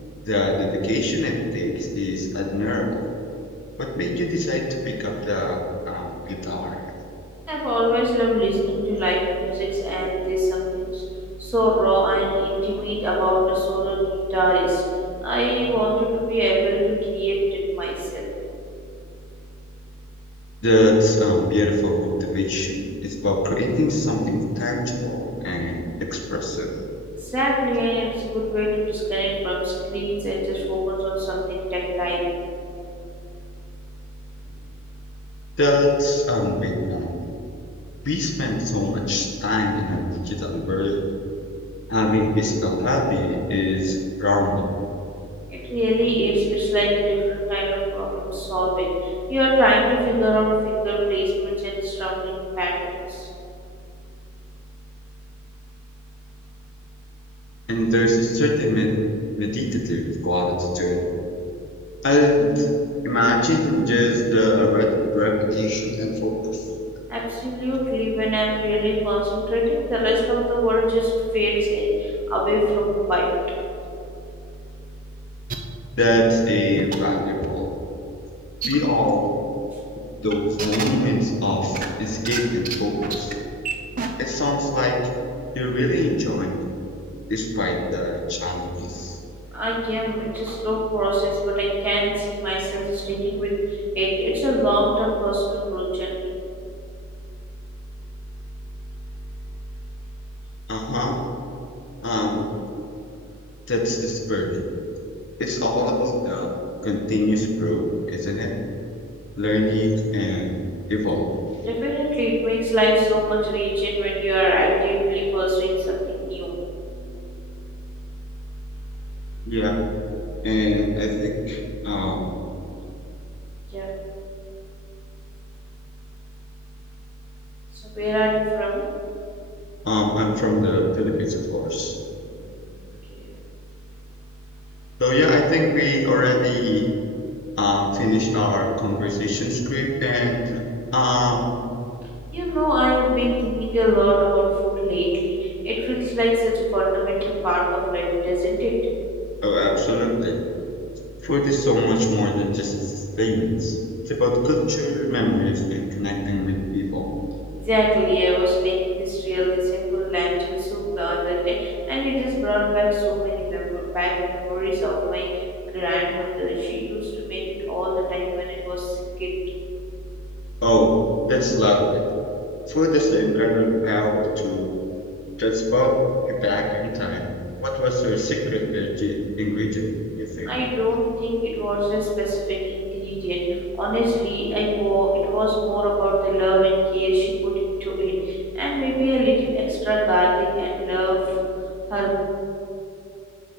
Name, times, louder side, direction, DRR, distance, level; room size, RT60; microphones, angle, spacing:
voice 1, 0.2-3.1 3.8-6.8 20.6-25.8 26.1-26.8 35.6-37.1 38.0-41.0 41.9-44.7 57.7-59.0 59.4-61.0 62.0-62.7 63.0-66.6 76.0-77.7 78.6-79.4 80.2-83.4 84.2-84.9 85.5-86.6 87.3-89.2 100.7-101.2 102.0-102.5 103.7-104.6 105.4-106.5 106.8-108.5 109.4-110.6 110.9-111.3 119.5-119.8 120.4-122.4 129.8-132.0 135.0-136.9 137.6-140.6 140.9-141.5 149.4-150.3 151.2-153.8 154.0-157.0 170.6-170.9 171.2-172.1 172.7-174.7 175.4-177.3 177.6-180.5, left 1 dB, 60° left, 1 dB, 1.3 m, -22 dB
voice 2, 7.5-10.6 11.5-14.0 14.3-14.8 15.2-17.3 17.7-18.2 27.3-32.2 45.7-48.8 49.3-52.7 67.1-71.9 72.3-73.3 89.5-93.5 94.0-96.1 111.8-115.9 116.2-116.5 123.7-123.9 128.0-128.8 142.3-144.4 144.8-145.3 145.6-147.6 147.9-148.7 157.7-161.5 161.9-165.3 165.7-167.0 167.3-167.4 167.7-168.8 180.5-182.4 182.7-183.4 183.8-187.5 187.8-188.1 188.6-191.1 191.9-192.2, equal, 10° right, -5 dB, 2.1 m, -22 dB
sound 1, 75.5-75.6 76.0-76.1 76.8-76.9 77.4-77.5 78.6-78.7 79.1-79.2 80.3-80.9 81.7-82.4 82.6-82.7 83.0-83.3 83.6-83.7 84.0-84.1, right 5 dB, 40° right, 0.8 m, -27 dB
11.0 x 4.0 x 6.8 m, 2.7 s
head